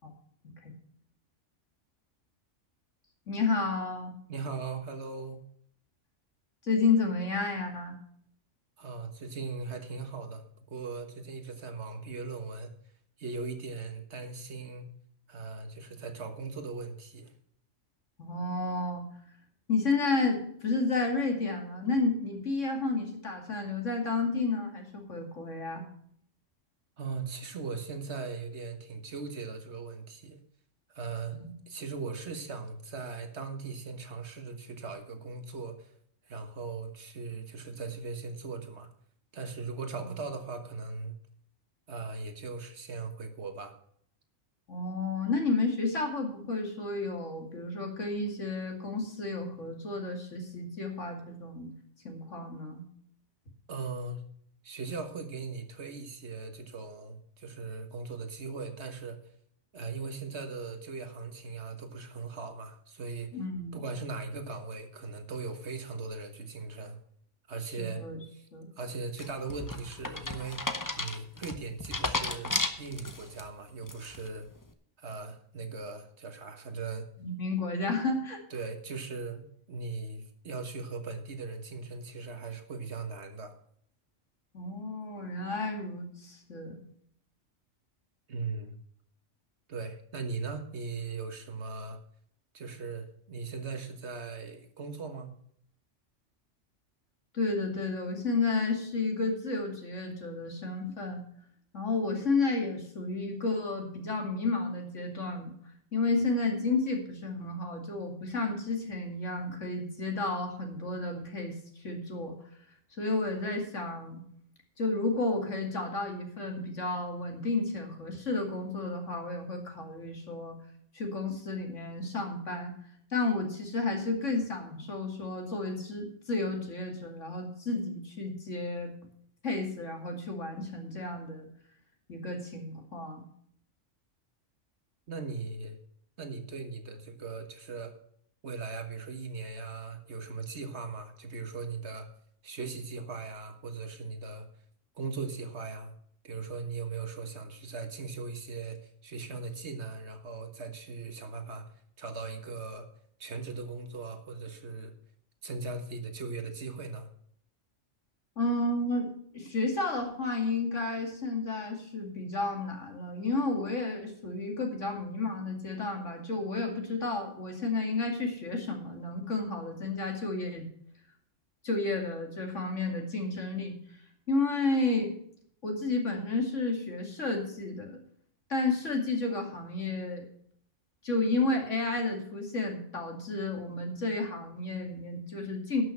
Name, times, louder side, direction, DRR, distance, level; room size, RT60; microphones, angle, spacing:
voice 1, 3.3-4.1 6.6-8.0 18.2-19.1 19.7-25.9 31.3-31.5 40.0-40.1 44.7-51.7 52.0-52.9 63.3-63.8 67.8-68.2 68.5-68.7 77.2-78.4 84.5-86.8 97.3-101.2 101.7-105.5 105.9-111.6 111.8-112.4 113.0-114.2 114.8-120.6 120.9-122.7 123.1-128.9 129.4-131.5 132.1-133.3 158.4-170.7 171.6-173.8 174.3-175.1 175.6-178.0 178.5-180.3 181.0-185.8, left 3 dB, 75° left, 2 dB, 2.7 m, -31 dB
voice 2, 4.3-5.4 8.8-10.4 10.7-12.7 13.2-14.9 15.3-17.3 27.0-30.4 30.9-31.4 31.7-35.9 36.3-38.9 39.3-41.1 41.9-43.7 53.7-54.2 54.6-59.2 59.7-63.4 63.7-67.0 67.5-68.0 68.3-68.5 68.8-74.5 75.0-77.1 78.5-83.6 88.3-88.7 89.7-92.0 92.5-95.3 135.1-135.8 136.2-137.9 138.4-142.1 142.4-144.5 144.9-145.9 146.2-151.6 152.0-152.9 153.2-154.9 155.4-157.1, right 4 dB, 60° right, 7 dB, 1.6 m, -39 dB
sound 1, 69.2-73.4 73.9-74.3, left 2 dB, 20° left, 0.8 m, -33 dB
11.5 x 6.3 x 7.0 m, 0.65 s
omnidirectional pair, 1.3 m